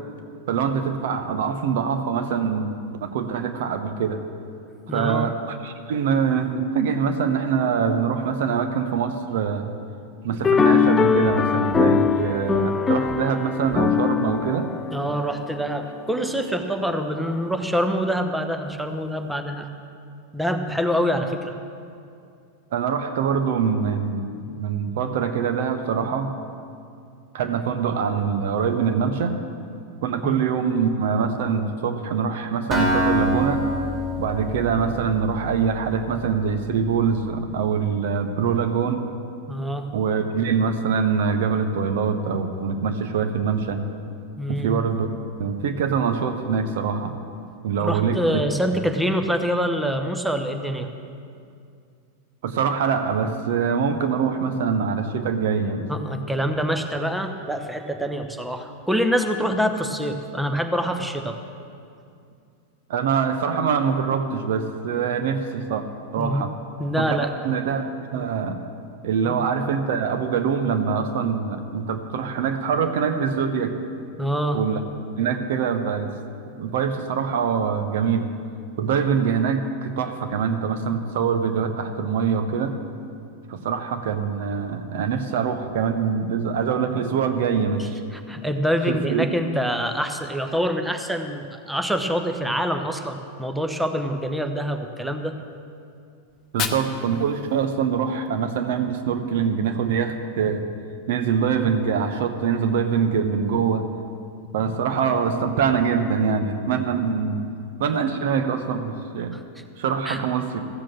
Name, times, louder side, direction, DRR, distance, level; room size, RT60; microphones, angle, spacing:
voice 1, 0.5-4.2 4.9-9.7 10.2-14.7 22.7-26.3 27.3-29.4 30.0-33.6 34.2-39.1 39.9-43.8 44.5-45.1 45.4-47.2 47.6-48.4 52.4-55.9 62.9-65.8 66.1-66.5 67.0-67.8 68.1-68.6 69.0-73.7 74.5-74.8 75.2-76.1 76.6-78.3 78.8-82.8 83.5-88.0 88.9-89.2 96.5-100.6 101.1-103.9 104.5-107.5 107.8-109.4 109.8-110.6, right 6 dB, 55° right, 7 dB, 0.9 m, -24 dB
voice 2, 4.9-5.3 14.9-19.7 20.3-21.6 30.2-30.4 39.5-39.9 44.4-44.7 47.8-50.9 55.9-61.4 66.2-66.4 66.8-67.3 69.2-69.4 74.2-74.6 87.8-95.3 109.3-109.4 110.1-110.2, equal, 5° right, 5 dB, 0.9 m, -25 dB
sound 1, 10.4-16.0, left 6 dB, 15° left, 0.4 m, -22 dB
Acoustic guitar, 32.7-36.6, equal, 20° right, 2.9 m, -26 dB
Fire, 96.3-98.3, left 7 dB, 30° left, 1.0 m, -34 dB
14.5 x 7.5 x 7.3 m, 2.4 s
figure-of-eight pair, 90°, 0 cm